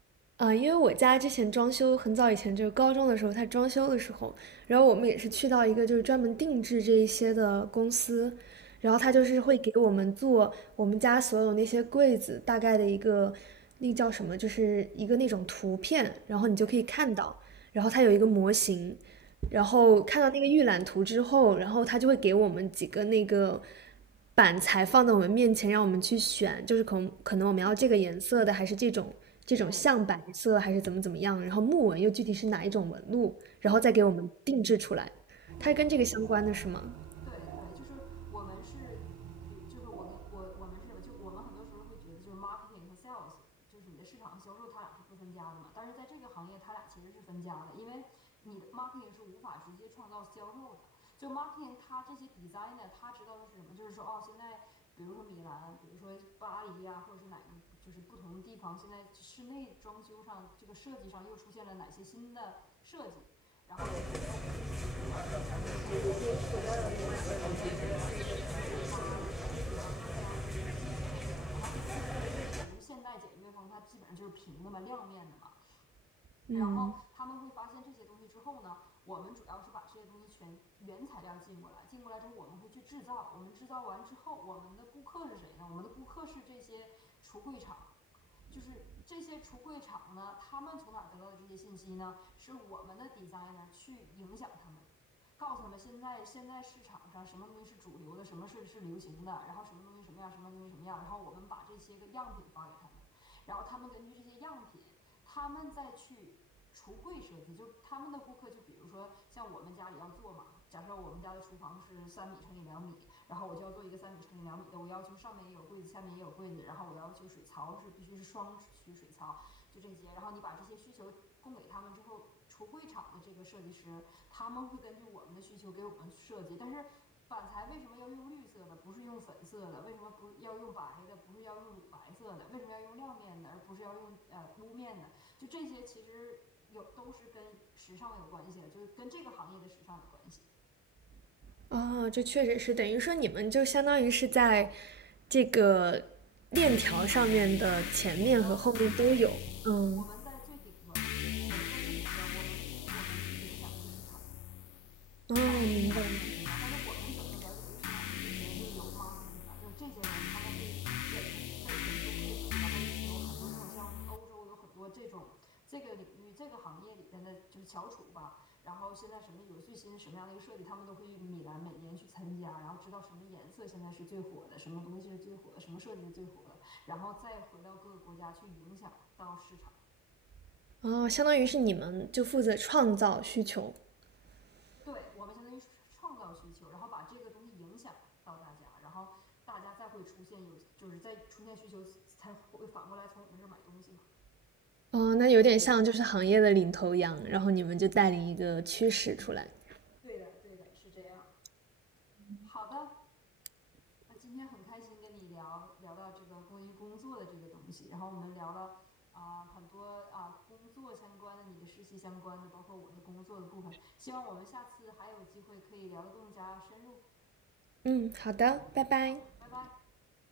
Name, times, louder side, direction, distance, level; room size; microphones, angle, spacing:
voice 1, 0.4-13.5 13.8-17.3 17.7-19.0 19.5-23.9 24.4-29.1 29.5-33.4 33.6-35.1 35.6-37.0 76.5-76.9 141.7-145.0 145.3-146.1 146.5-149.4 149.6-150.1 155.3-156.3 180.8-183.7 194.9-199.5 202.3-202.4 217.8-219.2, right 6 dB, 35° right, 1.0 m, -27 dB
voice 2, 33.6-34.2 35.6-35.8 37.2-39.0 39.5-43.4 43.7-62.6 62.8-70.4 70.7-75.8 76.5-87.8 88.3-88.8 89.1-94.9 95.2-106.3 106.7-121.1 121.4-122.2 122.5-136.4 136.6-140.4 148.2-148.6 149.0-149.2 149.9-151.1 151.5-154.2 155.4-179.7 184.9-188.0 188.2-194.1 195.2-195.4 200.0-201.3 202.4-202.9 204.1-217.0 219.1-219.2 219.4-219.7, left 2 dB, 15° left, 7.4 m, -50 dB
sound 1, 35.5-43.4, right 8 dB, 80° right, 3.8 m, -47 dB
sound 2, 63.8-72.6, equal, ahead, 5.5 m, -37 dB
sound 3, 146.6-164.2, left 11 dB, 90° left, 1.9 m, -39 dB
27.5 x 23.5 x 4.4 m
cardioid pair, 90°, 30 cm